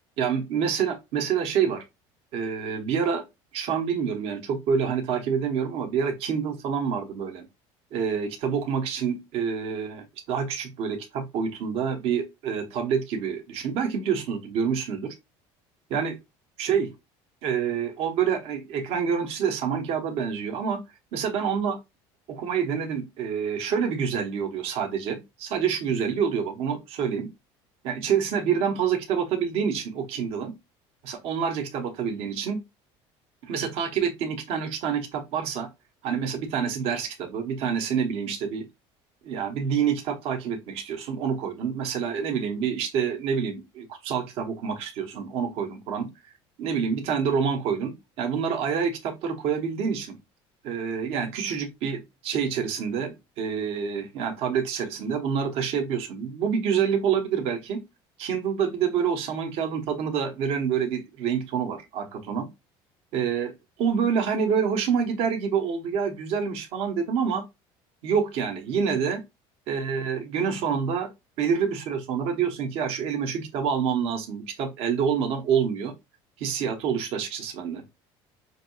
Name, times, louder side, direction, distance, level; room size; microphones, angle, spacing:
voice 1, 0.2-1.8 2.3-3.2 3.5-7.4 7.9-15.1 15.9-16.2 16.6-16.9 17.4-20.8 21.1-21.8 22.3-27.3 27.8-30.5 31.0-32.6 33.4-35.7 36.0-38.6 39.2-46.1 46.6-50.2 50.6-57.8 58.2-62.5 63.1-63.5 63.8-67.5 68.0-69.2 69.7-71.1 71.4-75.9 76.4-77.8, right 7 dB, 60° right, 1.1 m, -27 dB
5.9 x 2.7 x 2.8 m
cardioid pair, 160°, 11 cm